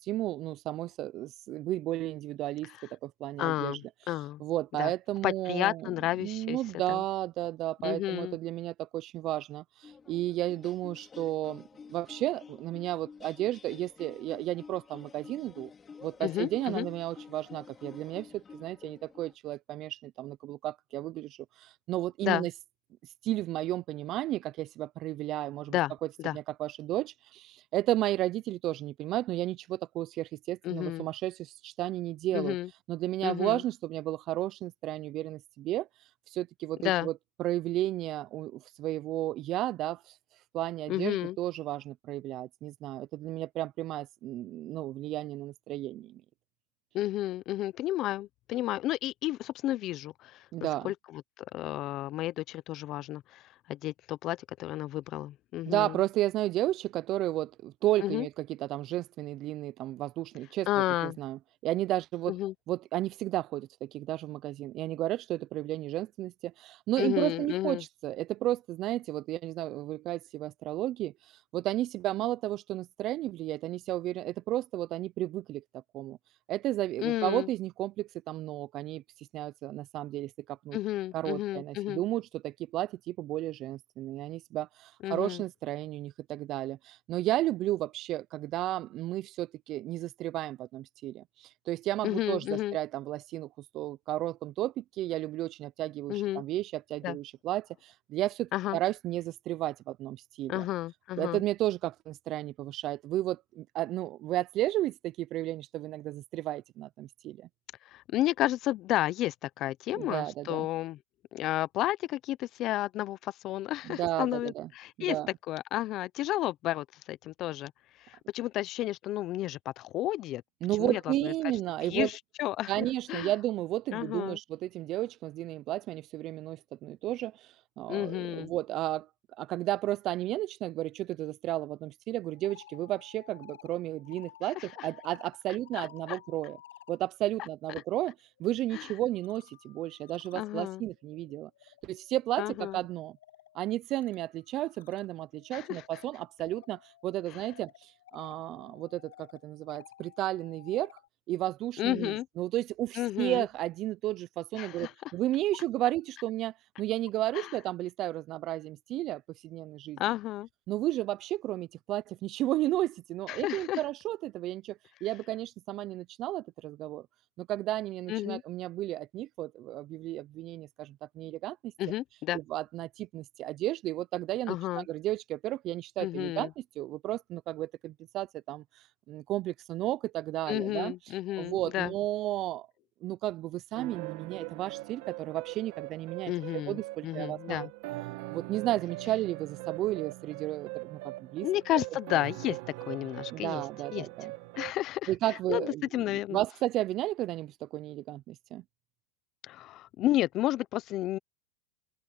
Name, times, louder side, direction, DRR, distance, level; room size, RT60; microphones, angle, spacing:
voice 1, 0.1-3.8 4.4-11.6 11.9-15.7 16.0-22.5 23.2-25.8 26.3-32.6 32.9-35.9 36.3-37.1 37.4-40.1 40.5-46.2 50.5-50.9 55.6-60.7 61.0-62.3 62.7-71.1 71.5-75.6 75.9-76.2 76.5-79.0 79.3-80.8 81.1-93.5 93.7-100.6 101.2-107.5 109.9-110.7 113.8-114.7 115.0-115.3 120.6-122.1 122.7-127.5 127.8-129.1 129.4-136.6 136.9-138.1 138.4-141.5 141.8-143.2 143.5-151.0 151.3-160.0 160.7-167.0 167.4-171.7 172.3-176.5 176.8-178.6 179.1-180.9 181.4-182.7 183.0-187.7 188.3-191.5 193.3-194.3 195.1-198.6, right 14 dB, 40° right, 0.6 m, -33 dB
voice 2, 3.4-4.4 4.8-4.9 5.2-6.6 6.9-7.0 7.8-8.4 16.2-16.9 22.2-22.5 25.7-25.9 26.2-26.4 30.6-31.1 32.3-32.7 33.2-33.6 36.8-37.1 40.9-41.4 46.9-50.5 50.8-56.0 58.0-58.3 60.7-61.2 62.3-62.5 67.0-67.8 77.0-77.5 80.7-82.0 85.0-85.4 92.0-92.8 96.1-96.4 97.0-97.2 98.5-98.8 100.5-101.4 107.8-111.0 111.3-115.2 115.5-117.7 118.0-120.4 120.8-121.3 121.8-123.3 123.9-124.4 127.9-128.5 134.6-134.9 135.8-136.2 138.7-138.9 140.3-140.8 142.4-142.8 145.5-145.8 147.3-147.4 151.8-152.3 153.0-153.5 154.6-154.9 157.3-157.5 160.0-160.5 163.3-163.8 168.1-168.4 171.8-172.4 174.5-174.9 176.0-176.5 180.5-181.9 186.3-187.7 191.4-192.6 192.9-193.6 193.9-194.1 194.6-195.1 195.5-196.4 199.4-201.2, left 15 dB, 40° left, 0.7 m, -32 dB
sound 1, 9.8-19.3, left 5 dB, 20° left, 2.9 m, -50 dB
sound 2, 132.2-137.5 137.8-151.1, left 12 dB, 85° left, 7.1 m, -56 dB
Horror Background Music, 183.8-194.7, right 22 dB, 60° right, 1.4 m, -41 dB
open air
supercardioid pair, 135°, 0 cm